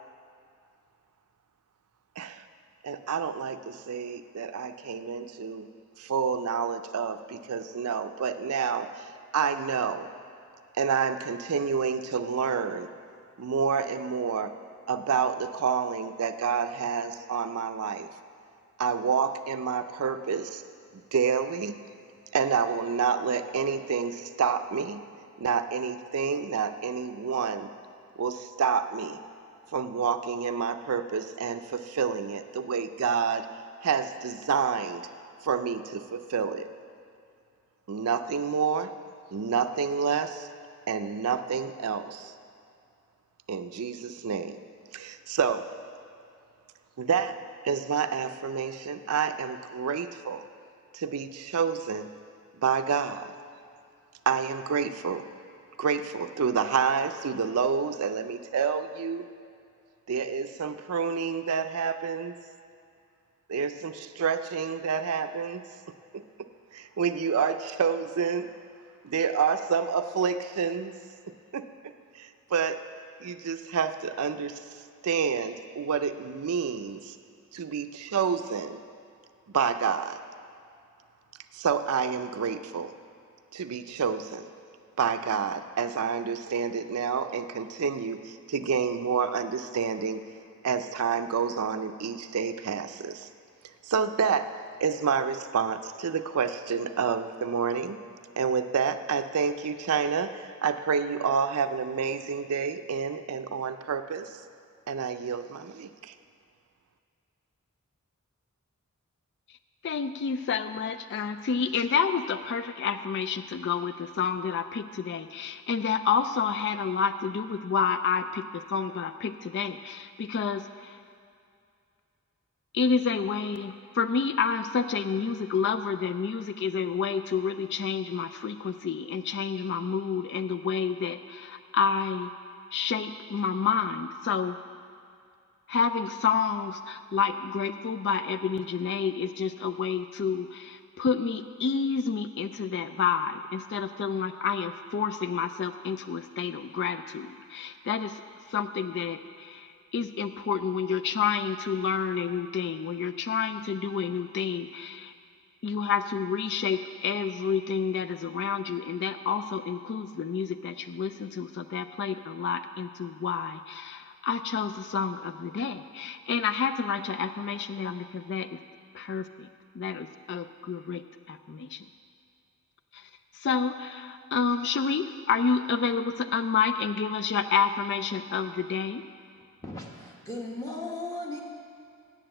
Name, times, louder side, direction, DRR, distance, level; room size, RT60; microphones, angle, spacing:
voice 1, 2.8-5.7 6.0-9.0 9.3-10.1 10.8-12.9 13.4-14.5 14.9-18.1 18.8-20.6 21.1-21.8 22.3-25.0 25.4-27.7 28.2-29.2 29.7-33.5 33.8-35.1 35.4-36.7 37.9-38.9 39.3-40.5 40.9-42.3 43.5-44.6 44.9-45.6 47.0-47.3 47.6-50.4 50.9-52.1 52.6-53.3 54.3-55.2 55.8-59.2 60.1-62.3 63.5-65.6 66.1-66.2 66.7-68.5 69.0-70.9 71.5-71.7 72.2-72.8 73.2-74.6 75.0-77.2 77.5-78.8 79.5-80.2 81.5-82.9 83.5-84.5 85.0-90.2 90.6-93.3 93.8-94.5 94.8-98.0 98.4-104.3 104.9-106.1, right 6 dB, 90° right, 9 dB, 0.5 m, -28 dB
voice 2, 109.8-121.0 122.7-132.3 132.7-134.6 135.7-148.2 148.5-155.1 155.6-168.6 168.9-169.5 169.7-171.0 171.3-171.9 172.9-173.0 173.3-179.0, left 6 dB, 50° left, 11 dB, 0.3 m, -29 dB
voice 3, 179.6-181.4, left 2 dB, 15° left, -1 dB, 1.3 m, -36 dB
9.0 x 7.4 x 7.6 m, 2.4 s
head